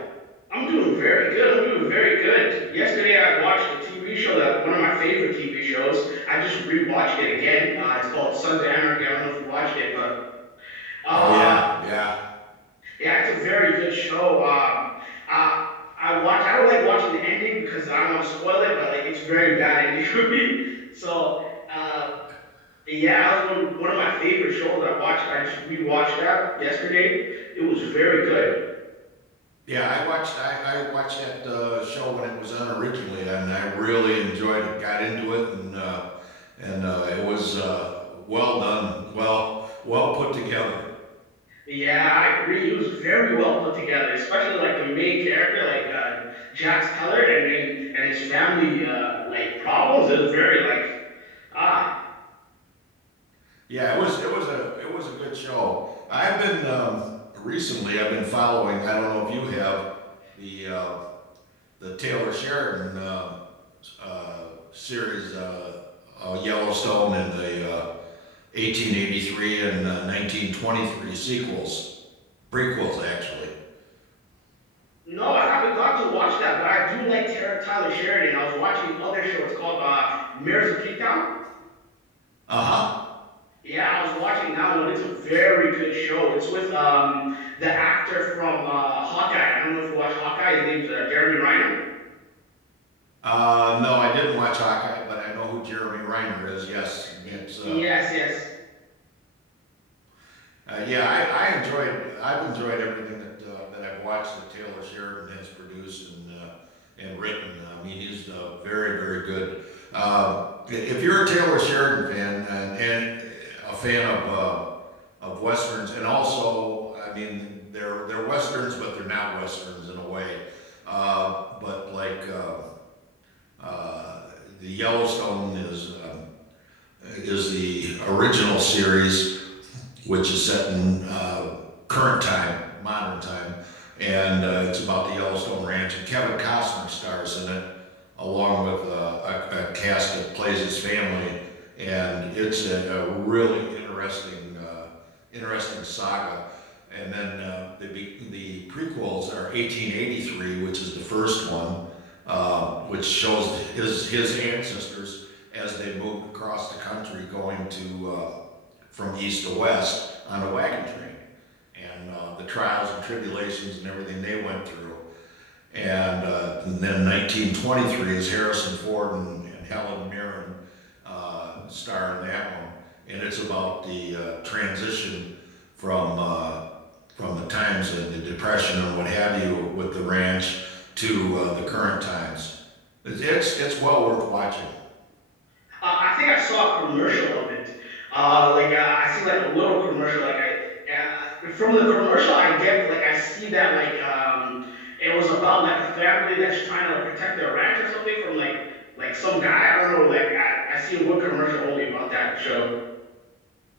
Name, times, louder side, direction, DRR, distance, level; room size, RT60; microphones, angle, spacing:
voice 1, 0.5-10.1 10.6-11.6 12.8-15.6 16.0-21.3 21.7-22.1 22.9-28.5 41.7-50.8 51.2-51.9 75.1-81.2 83.6-91.7 97.2-97.3 97.6-98.4 134.3-134.5 160.8-160.9 181.6-181.7 185.8-198.5 199.0-202.7, equal, 40° left, -12 dB, 0.9 m, -21 dB
voice 2, 11.1-12.2 22.3-22.4 29.7-40.9 53.7-55.7 56.1-57.0 57.3-59.8 60.4-61.0 61.8-63.3 64.0-65.7 66.1-67.8 68.5-71.8 72.5-73.5 82.5-82.8 93.2-97.8 100.2-106.5 107.0-110.3 110.7-114.6 115.2-122.6 123.6-126.2 127.0-131.5 131.9-137.6 138.2-141.3 141.7-144.9 145.3-151.7 152.0-158.3 158.9-161.2 161.7-164.9 165.2-170.5 171.0-172.7 173.0-175.2 175.8-176.6 177.2-182.5 183.0-184.7, right 1 dB, 60° right, -2 dB, 0.4 m, -26 dB
2.6 x 2.0 x 2.6 m, 1.1 s
head